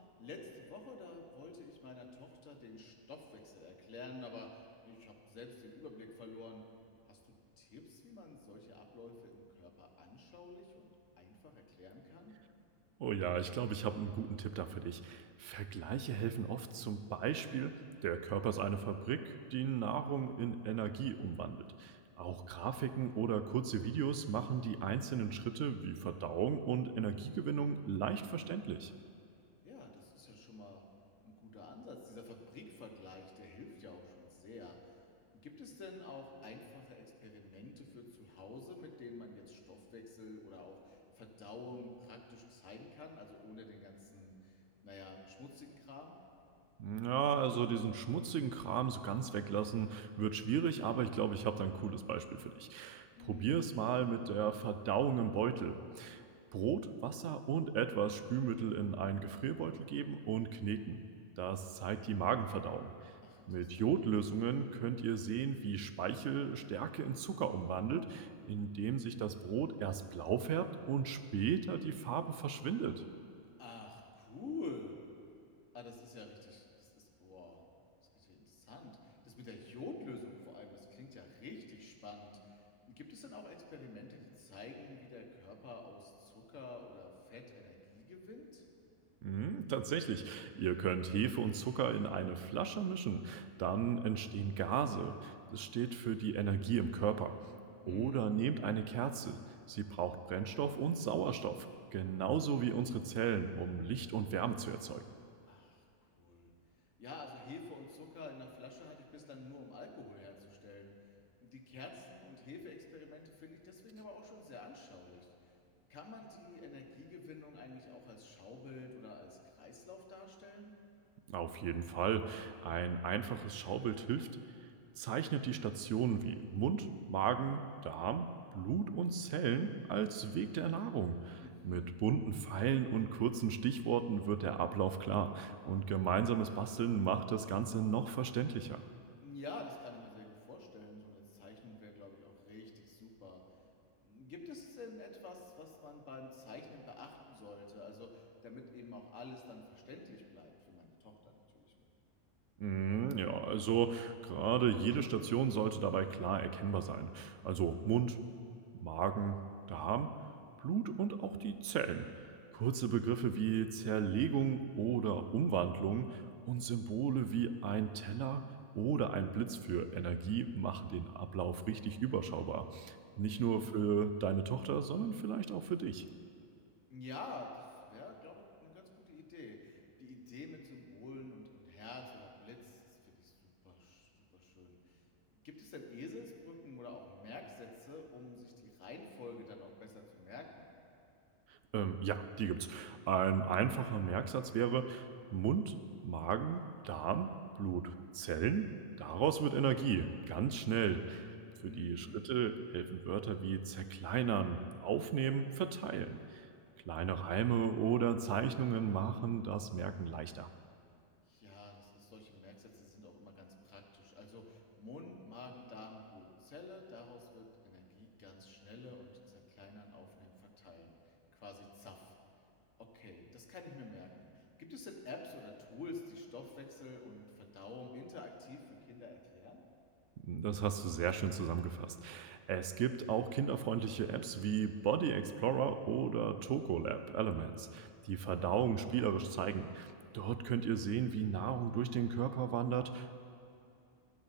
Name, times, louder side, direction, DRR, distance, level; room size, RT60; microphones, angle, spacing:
voice 1, 0.2-4.5 4.8-6.6 7.1-10.9 11.2-12.3 22.3-22.5 28.0-28.3 29.6-30.8 31.2-34.8 35.3-46.2 53.1-53.6 63.2-63.9 73.6-75.0 75.7-77.6 78.1-88.6 97.8-98.3 105.5-105.8 106.2-106.5 107.0-110.9 111.4-115.5 115.9-120.7 131.4-131.9 139.2-143.4 144.0-151.6 157.7-158.1 173.2-173.7 176.9-185.0 185.4-190.7 201.6-202.2 211.3-222.1 222.8-229.6 238.2-238.6, left 3 dB, 85° left, 3 dB, 1.5 m, -50 dB
voice 2, 13.0-17.7 18.0-28.9 46.8-56.2 56.5-61.0 61.4-62.9 63.5-72.9 89.2-97.3 97.9-99.4 99.7-101.7 101.9-105.0 121.3-124.3 125.0-138.8 152.6-158.2 158.7-159.4 159.7-160.1 160.6-162.1 162.5-168.4 168.7-176.0 191.7-195.8 196.0-201.3 201.6-206.4 206.9-210.5 230.2-243.3, right 8 dB, 75° right, 11 dB, 0.9 m, -35 dB
14.0 x 10.0 x 4.1 m, 2.6 s
omnidirectional pair, 1.3 m